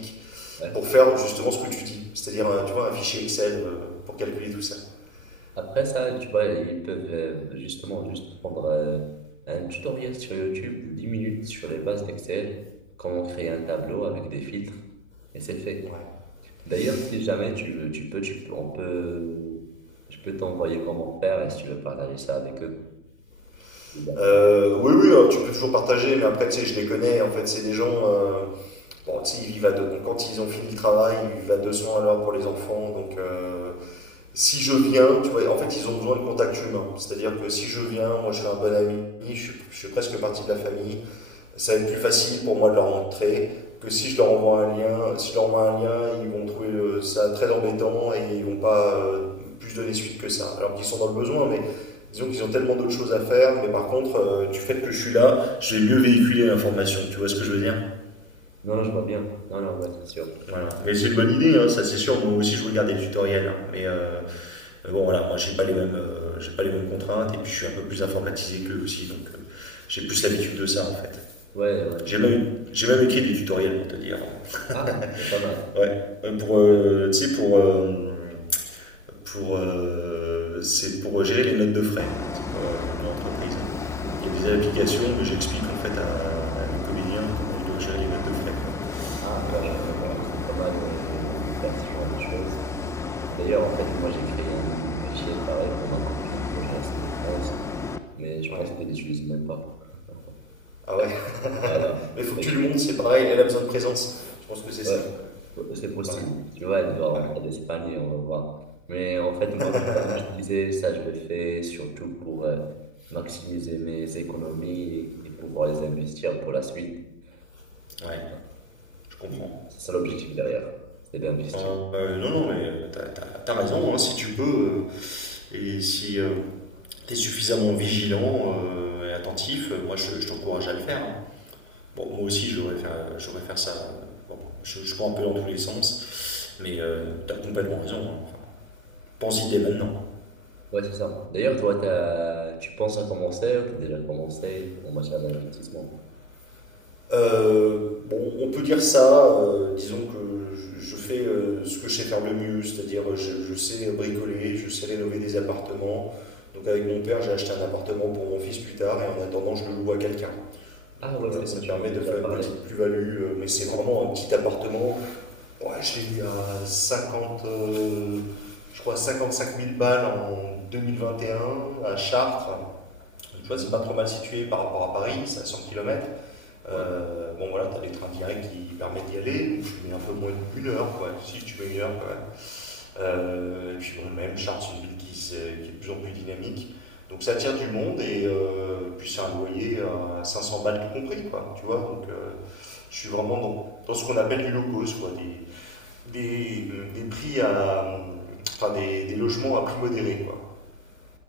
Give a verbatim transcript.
ouais. pour faire justement ce que tu dis, c'est-à-dire tu vois, un fichier Excel pour calculer tout ça. Après ça, tu vois, ils peuvent justement juste prendre un tutoriel sur YouTube, dix minutes sur les bases d'Excel, comment créer un tableau avec des filtres, et c'est fait. Ouais. D'ailleurs, si jamais tu veux, tu peux, tu peux, on peut, je peux t'envoyer comment faire, et si tu veux partager ça avec eux. Euh, oui, oui, tu peux toujours partager, mais après, tu sais, je les connais, en fait, c'est des gens, euh, bon, tu sais, ils vivent à deux, donc quand ils ont fini le travail, ils vivent à deux cents à l'heure pour les enfants, donc euh, si je viens, tu vois, en fait, ils ont besoin de contact humain, c'est-à-dire que si je viens, moi, je suis un bon ami, je suis, je suis presque partie de la famille, ça va être plus facile pour moi de leur montrer que si je leur envoie un lien, si je leur envoie un lien, ils vont trouver ça très embêtant et ils ne vont pas euh, plus donner suite que ça, alors qu'ils sont dans le besoin, mais disons qu'ils ont tellement d'autres choses à faire, mais par contre, euh, du fait que je suis là, je vais mieux véhiculer l'information, tu vois ce que je veux dire? Non, non, je vois bien, non, non, ouais, c'est sûr. Voilà. Mais c'est une bonne idée, hein, ça c'est sûr, moi aussi je regardais le tutoriel, hein, mais euh, bon voilà, moi j'ai pas les mêmes, euh, j'ai pas les mêmes contraintes, et puis je suis un peu plus informatisé qu'eux aussi, donc euh, j'ai plus l'habitude de ça en fait. Ouais, ouais. J'ai même, j'ai même écrit des tutoriels pour te dire. Ah, c'est pas mal. Ouais, pour, euh, tu sais, pour, euh, pour, euh, c'est pour gérer les notes de frais pour l'entreprise. Il y a des applications que j'explique en fait à, à mes comédiens comment ils doivent gérer les notes de frais. Ah, ouais, c'est pas mal de faire ce genre de choses. D'ailleurs, en fait, moi j'ai créé un fichier pareil pour ma copine, mais je pense qu'elle n'utilise même pas. Ah ouais, voilà. Mais il faut que tu lui montres, c'est pareil, elle a besoin de présence. Je pense que c'est ouais. ça. C'est possible, ouais. Tu vois, elle doit rentrer d'Espagne et on va voir. Mais en fait, moi, comme je te disais, ça je le fais surtout pour euh, maximiser mes économies et pouvoir les investir pour la suite. Ouais, je comprends. C'est ça l'objectif derrière, c'est d'investir. Euh, non, non, mais t'as as raison, hein, si tu peux, euh, et si euh, t'es suffisamment vigilant, euh, attentif, moi je, je t'encourage à le faire. Bon, moi aussi j'aurais faire, j'aurais faire ça. Bon, je, je cours un peu dans tous les sens, mais euh, tu as complètement raison. Enfin, pense-y dès maintenant. Ouais, c'est ça. D'ailleurs, toi, tu penses à commencer ou tu as déjà commencé en matière d'investissement? euh, Bon, on peut dire ça. Euh, disons que je, je fais euh, ce que je sais faire le mieux, c'est-à-dire je, je sais bricoler, je sais rénover des appartements. Donc avec mon père, j'ai acheté un appartement pour mon fils plus tard et en attendant, je le loue à quelqu'un. Ah ouais, ouais, ça me permet de faire une petite plus-value, mais c'est vraiment un petit appartement. Ouais, je l'ai eu à cinquante, euh, je crois cinquante-cinq mille balles en deux mille vingt et un à Chartres. Tu vois, c'est pas trop mal situé par rapport à Paris, c'est à cent kilomètres. Euh, bon voilà, tu as des trains directs qui permettent d'y aller, donc tu mets un peu moins d'une heure, quoi. Si tu mets une heure, quoi. Euh, et puis bon, même Chartres, c'est une ville qui, qui est de plus en plus dynamique, donc ça attire du monde et euh, puis c'est un loyer à cinq cents balles tout compris, quoi, tu vois, donc euh, je suis vraiment dans, dans ce qu'on appelle du low cost, quoi, des, des, des prix à, enfin des, des logements à prix modéré, quoi.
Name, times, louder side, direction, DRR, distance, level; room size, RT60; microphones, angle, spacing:
voice 1, 0.0-3.9 4.2-4.8 15.8-16.0 16.8-17.0 23.7-28.5 29.1-34.0 34.3-41.0 41.6-43.4 43.8-51.9 52.1-57.8 60.5-71.0 72.1-72.4 72.7-75.5 75.7-75.9 76.2-78.9 79.3-82.1 82.5-83.6 84.2-90.2 98.5-98.7 100.9-101.9 102.2-105.0 106.1-106.2 107.1-107.2 109.6-110.2 118.0-118.2 119.2-119.5 121.5-126.4 127.1-131.1 131.9-134.0 134.6-138.2 139.2-139.9 147.1-156.0 156.5-160.4 161.2-165.2 165.6-168.2 168.7-172.6 173.4-176.1 176.6-186.6 187.1-193.6 193.9-195.8 196.1-200.4, left 1 dB, 85° left, 4 dB, 6.7 m, -25 dB
voice 2, 5.6-9.1 9.5-12.5 13.0-14.8 15.3-15.9 16.7-19.6 20.1-22.8 23.9-24.3 58.6-60.3 70.0-70.2 71.5-72.3 74.7-75.6 76.7-76.8 89.2-92.6 93.3-97.5 98.1-99.6 100.1-100.2 101.6-102.0 102.4-102.6 104.8-105.1 105.6-108.5 108.9-112.7 113.1-116.9 119.3-120.7 121.1-121.7 140.7-145.9 161.0-162.5 173.5-173.7 176.7-176.9, right 4 dB, 70° right, 6 dB, 6.0 m, -29 dB
sound 1, 82.0-98.0, left 3 dB, 5° left, 1.0 m, -31 dB
25.0 x 23.0 x 4.9 m, 0.89 s
figure-of-eight pair, 115°, 39 cm